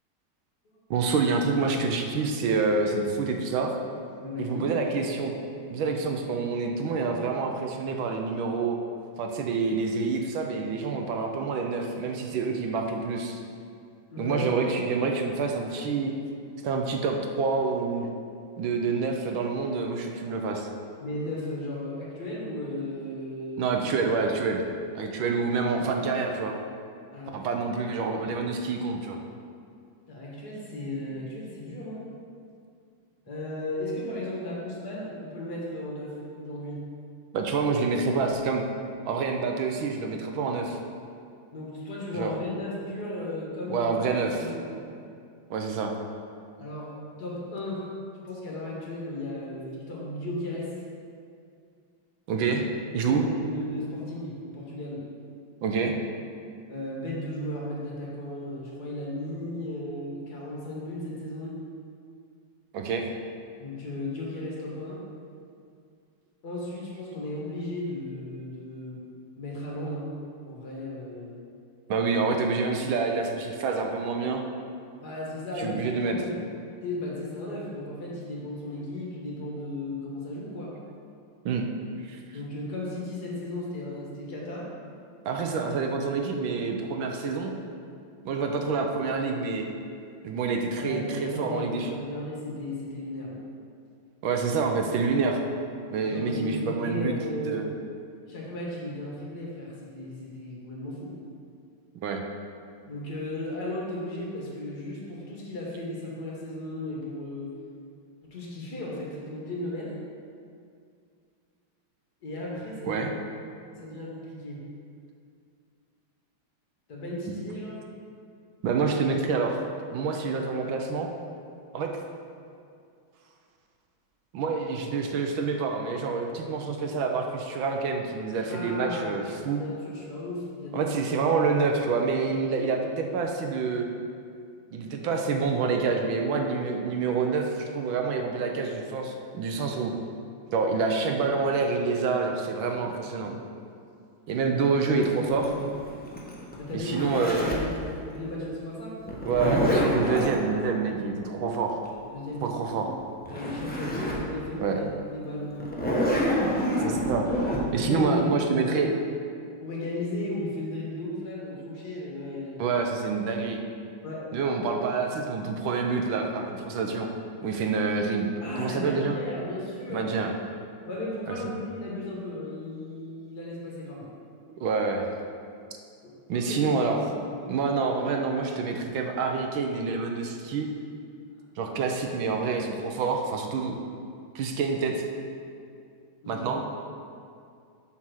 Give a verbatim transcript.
Bon, Saul, il y a un truc, moi, que je kiffe, c'est euh, c'est le foot et tout ça. Il faut me poser la question. Poser la question, parce qu'on est, tout le monde est vraiment impressionné par les numéros, enfin, tu sais, les, les ailiers et tout ça, mais les gens, on parle un peu moins des neufs, même si c'est eux qui marquent le plus. Donc, moi, j'aimerais que tu, j'aimerais que tu me fasses un petit, c'était un petit top trois ou de, de neufs dans le monde, où je veux que tu me le fasses. Les neufs genre actuels ou Non, euh, actuel, ouais, actuel. Actuel ou même en fin de carrière, tu vois. Enfin, pas non plus, genre, Lewandowski, il compte, tu vois. actuel, c'est euh, actuel, c'est dur, hein. Euh, est-ce que par exemple la Ousmane, on peut le mettre en neuf aujourd'hui? Bah, tu vois, moi, je les mettrais pas. C'est comme, en vrai, Mbappé aussi, je le mettrais pas en neuf. Donc toi, tu veux un vrai Genre, neuf pur euh, comme ouais, en euh, vrai neuf. Ronaldo. Ouais, c'est ça. Alors, top un, je pense qu'à l'heure actuelle, il y a euh, Victor Gyökeres, Ok. Il joue? de, de Sporting, Portugal. Ok. Euh, bête de joueur, bête d'attaquant. euh, Je crois qu'il a mis euh, quarante-cinq buts cette saison. Ok. Donc euh, Gyökeres top un. Ensuite, je pense qu'on est obligé de, de mettre Haaland, hein. En vrai, euh, Bah oui, en vrai, t'es obligé, même s'il a, il a sa petite phase un peu moins bien, bah, c'est ça. tu es Et obligé de le mettre. puis, tu sais, bah, tu sais, c'est un neuf. Donc, en fait, il dépend de son équipe, il dépend de comment ça joue, quoi. Hmm. Donc, euh, comme City cette saison, c'était un- c'était Kata. Après, ça, ça dépend de son équipe, mais première saison, moi, je vois pas trop la première ligue, mais bon, il a été très, Ouais, très fort en Ligue des l'année l'année Champions. dernière, c'était c'était lunaire, hein. Ouais, c'est ça, en fait, c'était lunaire. Mais les mecs, ils mettent je sais pas Il combien de buts. mettait, euh, de- chaque match, il mettait un triplé, frère. C'était c'était complètement fou. Ouais. Donc, euh, Haaland, t'es obligé parce que juste pour tout ce qu'il a fait les cinq premières saisons et pour, euh, pour tout ce qu'il fait, en fait, t'es obligé de le mettre. Et après, ça devient, Ouais. ça devient compliqué. T'as pas une petite idée, genre? Bah, moi, je te mettrais alors. Moi, si je dois faire mon classement, en fait, moi, je te, je te, je te le mets pas, hein, mais genre, une petite mention spéciale à Marcus Thuram, quand même, qui nous a fait des matchs euh, Ah, fous. bien sûr, je suis un ouf, bien En fait, c'est sûr. c'est vraiment le neuf, tu vois, mais il a, il a peut-être pas assez de. Il est peut-être pas assez bon devant les cages, mais moi, numé- numéro neuf, je trouve vraiment, il remplit la cage du sens, du sens où, genre, il a chaque ballon en l'air, il les a, c'est vraiment impressionnant. Et même dos au jeu, il est trop fort. Ah, t'as Et vu, il sinon, est, euh, il est pas tiré au Barça? ouais, le deuxième, le deuxième, mec, il était trop fort. Deuxième, Trop, trop fort. avec les champions, il a fait monter des, Ouais, des ballons c'est ça. Et sinon, moi, moi, je te mettrais. pour égaliser où il fait le dribble de ouf là, contre Rocher. euh, ouais, Ouais, ça, c'est une dinguerie. ouais. Nous, on parle pas, tu sais, ton, ton premier but, là, contre Sensation, où il fait une euh, dribble. Comment ça Ah, s'appelle déjà? Madjer, bien sûr. Madjer. Ouais, mais pour Ouais, toi, c'est- il, il abuse un peu, hein. Il, il la laisse passer grave. ouais, ouais. Mais Ok, sinon, alors, moi, non, en vrai, non, moi, je te mettrais quand même Harry Kane et Lewandowski. Genre classique, mais en vrai, ils sont trop forts. Enfin, surtout, plus Kane tête, maintenant.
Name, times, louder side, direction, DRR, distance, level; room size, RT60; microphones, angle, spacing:
voice 1, 0.9-3.7 4.4-5.3 5.7-8.8 9.2-13.4 14.2-16.1 16.6-18.1 18.6-20.7 23.6-24.7 24.9-26.5 27.3-29.2 37.3-38.6 39.0-40.8 42.1-42.3 43.7-44.5 45.5-45.9 52.3-52.6 52.9-53.2 55.6-56.0 62.7-63.1 71.9-74.4 75.6-76.2 81.4-81.7 82.0-82.2 85.3-87.5 88.2-89.7 90.2-92.0 94.2-95.4 95.9-97.1 97.4-97.6 102.0-102.2 112.8-113.1 118.6-119.6 119.9-121.1 121.7-121.9 124.3-129.6 130.7-133.9 134.7-139.9 140.5-143.3 144.3-145.5 146.7-147.5 149.2-151.8 152.4-152.9 154.6-154.8 156.8-157.3 157.7-158.9 162.6-163.6 164.3-167.1 167.4-169.2 169.9-170.3 171.3-171.6 174.6-175.1 176.3-177.1 177.5-180.7 181.6-183.8 184.3-185.0 186.3-186.6, right 4 dB, 75° right, 3 dB, 1.4 m, -27 dB
voice 2, 4.2-4.7 14.1-14.5 21.0-24.1 27.1-27.4 30.1-32.1 33.2-36.8 41.5-44.7 46.6-47.9 48.2-50.7 53.1-55.0 56.7-61.5 63.6-65.0 66.4-69.0 69.3-70.1 70.4-71.4 75.0-76.4 76.8-80.7 82.3-84.7 88.4-88.5 90.8-93.4 96.1-97.6 98.3-101.2 102.9-107.5 108.3-109.9 112.2-113.1 113.7-114.6 116.9-117.7 128.5-131.0 142.8-142.9 143.2-143.3 144.4-144.7 145.1-145.6 146.5-149.0 152.1-152.4 152.7-152.9 153.3-156.0 157.8-158.9 159.6-162.6 164.0-164.2 168.4-170.1 170.9-174.1 176.0-176.9 177.1-177.4 186.2-186.5, left 1 dB, 50° left, -4 dB, 1.8 m, -35 dB
Zipper (clothing), 145.0-147.7 149.1-150.3 152.9-153.0 153.2-154.3 154.7-154.8 155.6-157.6, equal, 15° left, 0.3 m, -27 dB
7.4 x 4.3 x 6.3 m, 2.3 s
omnidirectional pair, 2.3 m